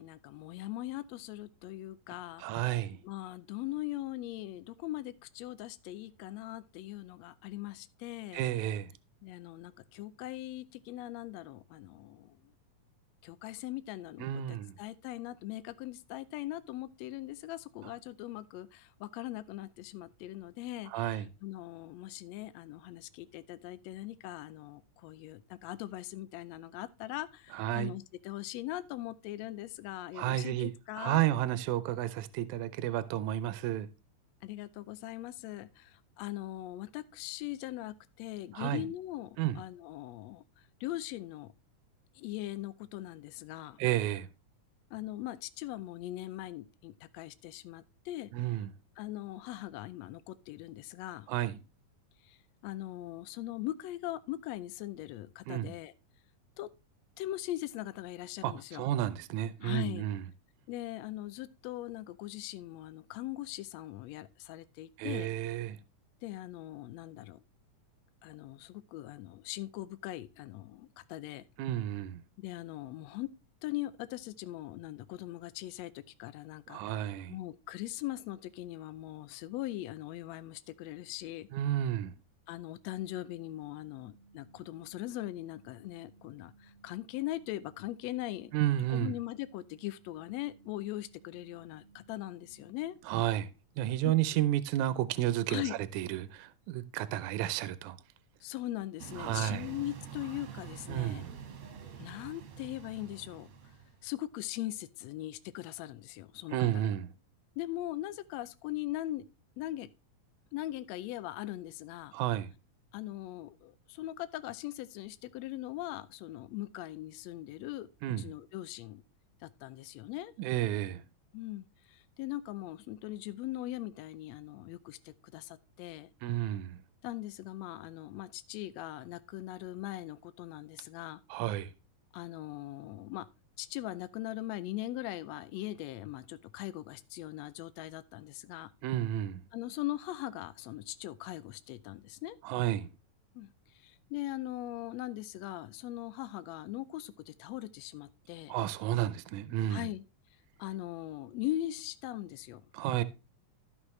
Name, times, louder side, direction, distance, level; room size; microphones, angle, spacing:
voice 1, 0.0-2.8 3.0-8.4 9.2-12.4 13.2-31.2 34.4-40.4 40.8-41.5 42.2-43.8 44.9-48.3 49.0-51.3 52.2-52.4 52.6-55.9 56.6-56.7 57.2-58.9 59.6-60.1 60.7-65.3 66.2-67.4 68.2-71.4 72.4-73.3 73.6-81.5 82.5-88.5 88.9-93.0 94.0-94.1 95.5-95.7 98.4-101.3 102.0-103.5 104.0-106.9 107.6-109.2 109.6-109.9 110.5-112.1 112.9-117.9 118.2-119.0 119.4-120.3 121.3-126.1 127.0-131.2 132.1-133.3 133.6-138.7 139.5-142.4 143.3-143.5 143.7-148.6 149.7-150.0 150.6-152.6, left 15 dB, 80° left, 1.6 m, -40 dB
voice 2, 2.4-3.0 8.3-8.9 14.2-14.7 20.9-21.3 27.5-27.9 30.2-33.9 38.5-38.8 39.4-39.6 43.8-44.3 48.3-48.7 51.3-51.6 55.5-55.7 58.4-60.2 65.0-65.8 71.6-72.2 76.7-77.4 81.5-82.1 88.5-89.1 93.1-93.5 93.8-98.0 99.2-99.7 100.9-101.3 106.5-107.1 112.1-112.5 118.0-118.2 120.4-121.0 126.2-126.8 131.3-131.7 138.8-139.4 142.4-142.9 148.5-149.9 152.7-153.0, right 13 dB, 80° right, 2.0 m, -32 dB
sound 1, 82.9-92.9, right 4 dB, 25° right, 1.1 m, -61 dB
sound 2, 99.0-104.0, right 7 dB, 50° right, 1.9 m, -46 dB
13.0 x 6.3 x 3.1 m
omnidirectional pair, 3.6 m